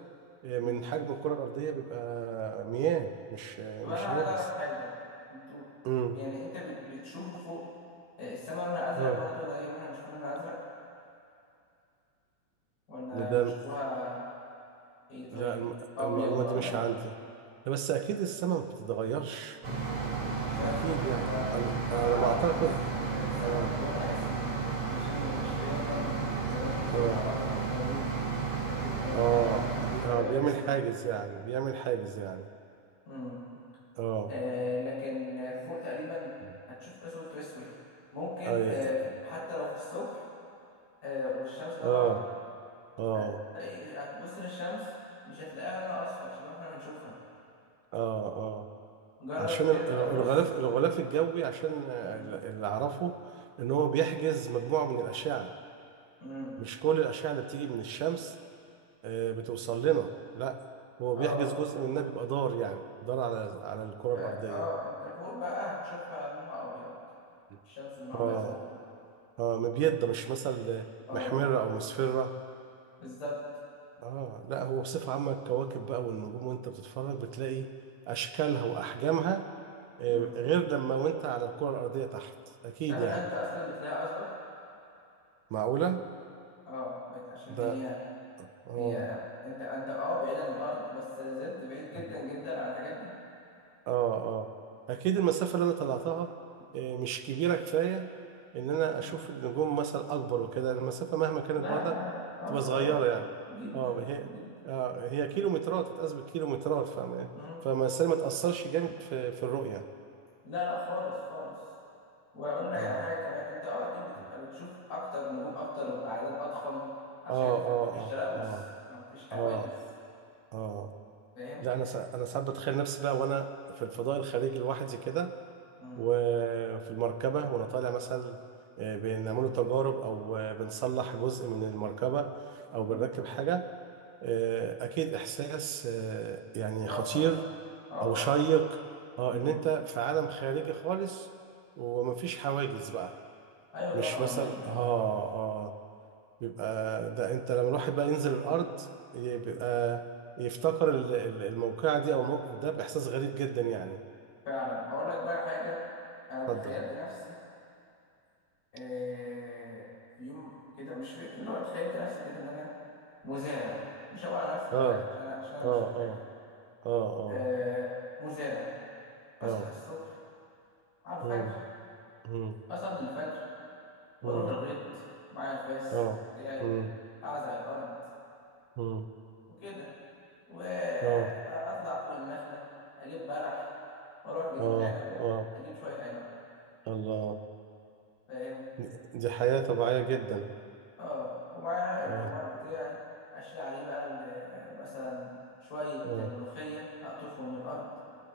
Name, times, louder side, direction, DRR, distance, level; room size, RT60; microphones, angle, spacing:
voice 1, 0.4-4.4 5.8-6.2 9.0-9.2 13.1-13.6 15.3-17.1 17.7-19.6 20.6-21.3 21.5-22.8 23.4-23.7 26.9-27.2 29.1-32.5 34.0-34.3 38.4-38.8 41.8-42.2 43.0-43.4 47.9-48.7 49.4-53.1 53.6-55.5 56.6-58.3 59.0-60.6 61.0-64.7 68.1-68.5 69.4-70.9 71.1-72.4 74.0-77.7 78.1-79.5 80.0-82.3 82.6-83.2 85.5-86.0 87.5-87.8 88.4-89.1 93.9-94.5 94.9-96.3 96.7-98.1 98.5-101.9 102.5-103.3 103.7-104.3 104.6-107.3 107.6-109.8 112.8-113.0 117.3-118.1 118.4-118.6 119.3-119.7 120.5-120.9 121.6-123.5 123.8-125.3 126.0-128.4 128.8-133.7 134.2-137.4 138.0-138.8 139.2-141.3 141.8-143.2 143.9-145.7 146.4-148.9 149.1-150.1 150.4-154.0 156.5-156.8 164.7-165.0 165.6-166.2 166.8-167.4 169.4-169.7 171.2-171.5 172.2-172.6 174.2-174.5 175.9-176.2 176.6-176.9 178.8-179.1 181.0-181.3 184.6-185.5 186.9-187.4 188.8-190.5 192.1-192.3 196.0-196.3, right 9 dB, 85° right, 7 dB, 2.2 m, -31 dB
voice 2, 3.8-4.9 5.3-5.6 6.1-7.6 8.2-10.6 12.9-14.2 15.1-15.6 16.0-16.8 20.5-21.5 21.9-22.7 23.1-24.5 24.9-26.1 26.4-28.1 28.7-29.7 30.1-30.7 33.1-33.4 34.3-36.3 36.8-37.7 38.1-39.0 39.2-40.2 41.0-42.2 43.1-43.2 43.5-44.9 45.2-47.1 49.2-50.3 52.0-52.4 56.2-56.5 61.2-61.5 64.1-66.9 67.7-68.6 71.1-71.4 73.0-73.4 80.1-80.3 82.9-84.3 86.7-88.0 88.8-93.1 99.0-99.2 101.6-102.9 103.5-104.5 107.3-107.6 110.4-111.5 112.3-116.8 117.2-117.6 118.1-118.6 118.9-119.7 121.4-121.7 125.8-126.0 132.9-133.1 136.9-137.2 137.9-138.4 139.3-139.5 143.7-144.8 148.2-148.5 154.5-155.8 156.3-157.4 158.7-159.8 160.2-160.5 160.8-162.7 163.2-163.8 164.1-166.1 167.3-167.9 168.2-168.7 169.4-170.2 171.0-171.5 172.7-173.4 174.2-174.8 175.3-176.0 176.4-176.6 177.2-177.9 179.6-179.9 180.5-182.6 183.0-183.7 184.2-185.1 185.5-186.2 188.3-188.6 191.0-193.0 193.3-195.3 195.7-197.8, left 2 dB, 75° left, -8 dB, 5.7 m, -36 dB
sound 1, 19.6-30.1, right 5 dB, 65° right, 4.4 m, -32 dB
22.0 x 15.5 x 2.5 m, 2.5 s
omnidirectional pair, 3.8 m